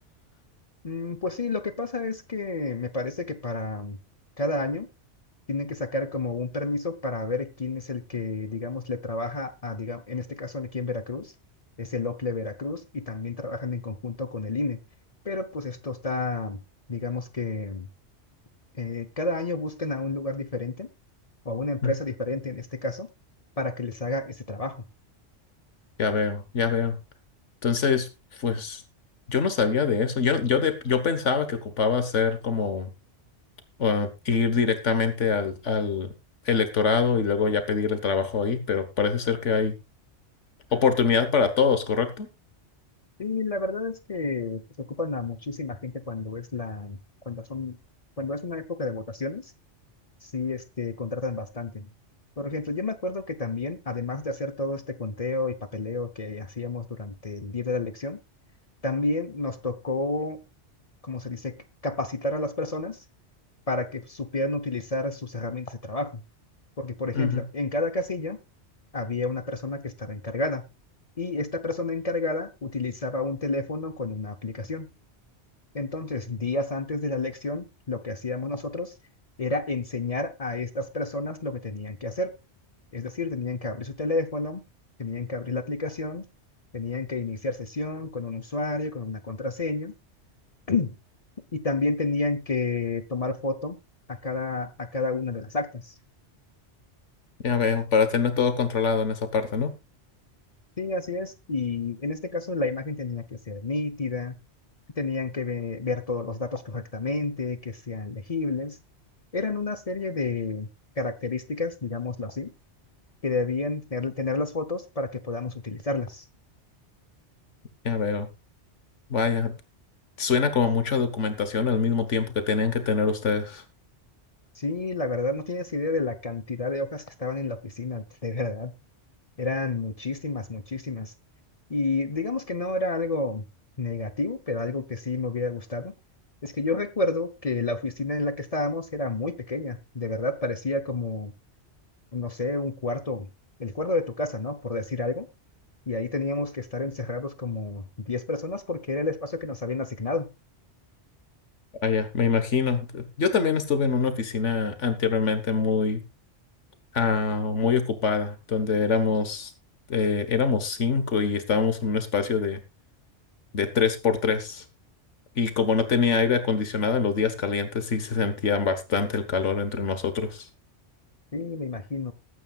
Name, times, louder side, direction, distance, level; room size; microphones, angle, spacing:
voice 1, 0.8-4.0 4.4-4.9 5.5-11.3 11.8-14.8 15.2-16.6 16.9-17.9 18.7-20.9 21.4-23.1 23.6-24.8 43.2-47.0 47.3-47.8 48.2-49.5 50.2-51.9 52.4-58.2 58.8-60.4 61.0-61.6 61.8-63.0 63.7-66.2 66.8-68.4 68.9-70.7 71.2-74.9 75.7-78.9 79.4-82.3 82.9-84.6 85.0-86.2 86.7-89.9 90.7-91.0 91.5-93.8 94.1-95.9 100.8-104.4 105.0-108.8 109.3-110.7 111.0-112.5 113.2-116.2 124.6-128.8 129.4-131.1 131.7-133.4 133.8-135.9 136.4-141.3 142.1-143.3 143.6-145.3 145.9-150.3 171.3-172.1, left 3 dB, 35° left, 0.8 m, -30 dB
voice 2, 26.0-27.0 27.6-28.1 28.4-28.8 29.3-32.9 33.8-36.1 36.4-39.7 40.7-42.3 67.1-67.4 97.4-99.7 117.8-118.3 119.1-119.5 120.2-123.6 151.8-156.0 156.9-159.5 159.9-162.6 163.5-164.6 165.3-170.5, left 5 dB, 90° left, 1.7 m, -24 dB
20.5 x 8.9 x 2.4 m
omnidirectional pair, 1.2 m